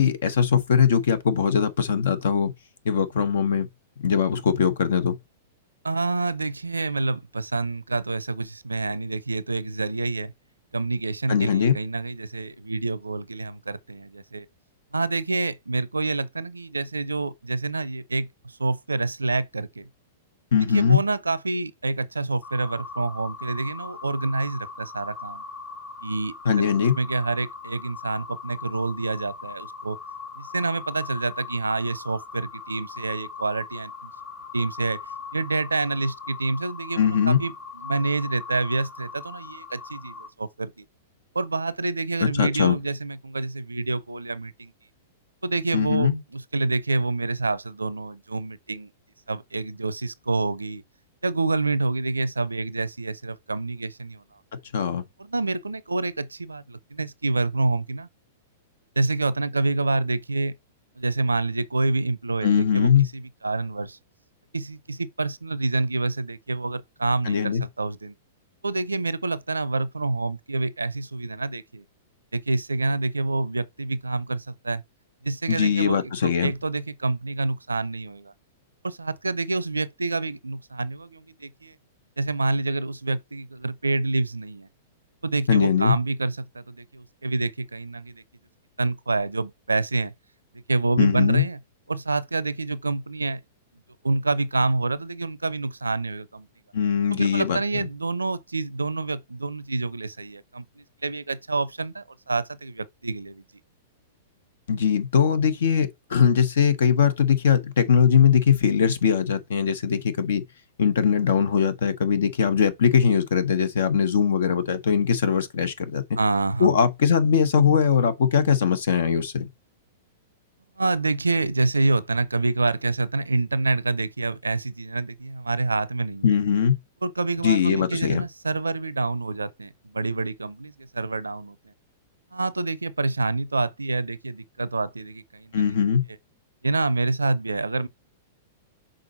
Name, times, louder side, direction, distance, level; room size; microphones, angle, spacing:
voice 1, 0.0-2.5 2.8-3.7 4.0-5.2 11.3-11.8 20.5-21.0 26.4-27.0 37.0-37.4 42.2-42.8 45.7-46.2 54.7-55.0 62.4-63.1 67.2-67.6 75.5-76.5 85.5-85.9 91.0-91.4 96.7-97.9 104.7-110.4 110.8-116.2 116.6-119.5 126.2-126.7 127.4-128.2 135.5-136.0, left 7 dB, 65° left, 1.0 m, -21 dB
voice 2, 5.8-10.3 10.7-14.5 14.9-19.9 20.7-25.4 26.0-26.7 26.9-30.0 30.4-34.1 34.5-35.0 35.3-40.8 41.3-44.7 45.4-48.9 49.3-50.8 51.2-54.2 55.2-58.1 59.0-60.5 61.0-64.0 64.5-68.1 68.6-71.8 72.3-74.8 75.2-78.3 78.8-81.7 82.2-84.7 85.2-88.2 88.8-90.1 90.5-91.6 91.9-93.4 94.0-96.5 97.1-103.4 116.2-116.8 120.8-126.3 127.0-131.6 132.3-135.5 136.6-137.9, right 3 dB, 80° right, 0.5 m, -27 dB
sound 1, 22.4-40.3, left 5 dB, 30° left, 1.8 m, -40 dB
6.3 x 3.8 x 3.9 m
figure-of-eight pair, 100°, 0 cm